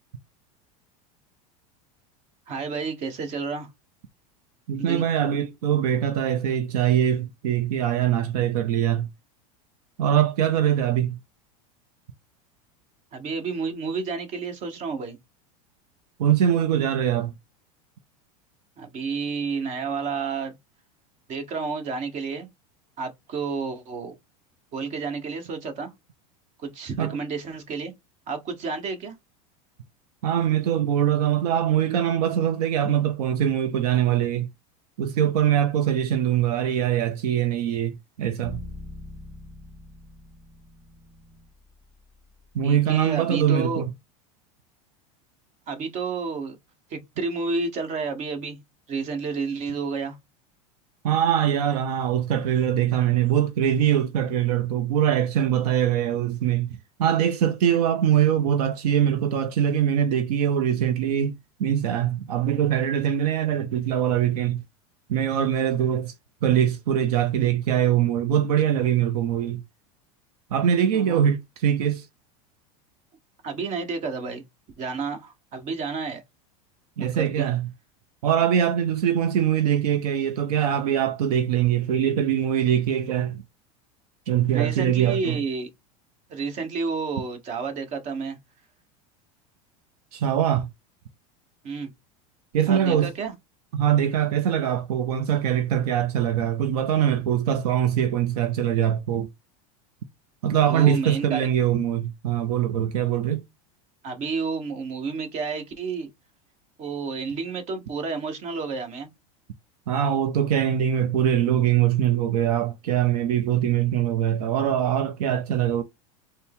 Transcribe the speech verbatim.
हाय भाई, कैसे चल रहा कुछ नहीं दिन? भाई, अभी तो बैठा था ऐसे ही, चाय ये पी के आया, नाश्ता ही कर लिया। और आप क्या कर रहे थे अभी? अभी अभी मूवी जाने के लिए सोच रहा हूँ भाई। कौन से मूवी को जा रहे हैं आप? अभी नया वाला देख रहा हूँ जाने के लिए। आपको बोल के जाने के लिए सोचा था, कुछ हाँ। रिकमेंडेशंस के लिए। आप कुछ जानते हैं क्या? हाँ, मैं तो बोल रहा था, मतलब आप मूवी का नाम बता सकते हैं कि आप मतलब कौन से मूवी को जाने वाले हैं? उसके ऊपर मैं आपको सजेशन दूंगा, अरे यार ये अच्छी है नहीं है ऐसा। मूवी ठीक का है। नाम बता अभी दो तो मेरे को। अभी तो हिट थ्री मूवी चल रहा है, अभी अभी रिसेंटली रिलीज हो गया। हाँ यार, हाँ उसका ट्रेलर देखा मैंने, बहुत क्रेजी है उसका ट्रेलर, तो पूरा एक्शन बताया गया है उसमें। हाँ देख सकते हो आप, मूवी वो बहुत अच्छी है, मेरे को तो अच्छी लगी, मैंने देखी है और रिसेंटली मीन्स अभी तो सैटरडे संडे नहीं आया था, पिछला वाला वीकेंड मैं और मेरे दोस्त कलीग्स पूरे जाके देख के आए वो मूवी, बहुत बढ़िया लगी मेरे को मूवी। आपने देखी है क्या वो हाँ, हिट थ्री केस? अभी नहीं देखा था भाई। जाना, अभी जाना है बुक ऐसा है क्या? करके। और अभी आपने दूसरी कौन सी मूवी देखी है क्या? ये तो क्या अभी आप तो देख लेंगे, पहले कभी मूवी देखी है क्या? कौन सी अच्छी लगी रिसेंटली आपको? रिसेंटली वो चावा देखा था मैं। छावा? हम्म। कैसा आप लगा देखा उस? क्या? हाँ देखा, कैसा लगा आपको? कौन सा कैरेक्टर क्या अच्छा लगा, कुछ बताओ ना मेरे को, उसका सॉन्ग्स ये कौन से अच्छे लगे आपको? मतलब अपन वो डिस्कस मेन कर लेंगे वो मूवी। हाँ बोलो बोलो, क्या बोल रहे? अभी वो मूवी में क्या है कि वो एंडिंग में तो पूरा इमोशनल हो गया मैं। हाँ वो तो क्या, एंडिंग में पूरे लोग इमोशनल हो गए, आप क्या, मैं भी बहुत इमोशनल हो गया था। और और क्या अच्छा लगा?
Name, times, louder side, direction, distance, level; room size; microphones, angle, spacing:
voice 1, 2.5-3.7 4.8-5.0 13.1-15.2 18.8-20.5 21.3-22.5 23.0-24.2 24.7-25.9 26.6-27.9 28.3-29.1 42.6-43.8 45.7-46.6 46.9-48.6 48.9-50.2 70.9-71.2 73.4-74.4 74.8-76.2 77.0-77.5 84.5-85.7 86.3-88.4 91.6-91.9 92.7-93.3 100.7-101.4 104.0-106.1 106.8-109.1, right 4 dB, 40° right, 1.2 m, -30 dB
voice 2, 4.7-9.1 10.0-11.2 16.2-17.3 27.0-27.2 30.2-34.5 35.0-38.6 42.5-43.9 51.0-64.6 65.1-66.1 66.4-69.6 70.5-72.1 77.0-77.7 78.2-83.4 84.3-85.4 90.1-90.7 92.5-93.1 93.7-99.3 100.4-103.4 109.9-115.8, right 10 dB, 80° right, 0.6 m, -23 dB
sound 1, 38.4-42.6, left 2 dB, 5° left, 0.7 m, -43 dB
4.3 x 2.1 x 3.6 m
supercardioid pair, 125°, 20 cm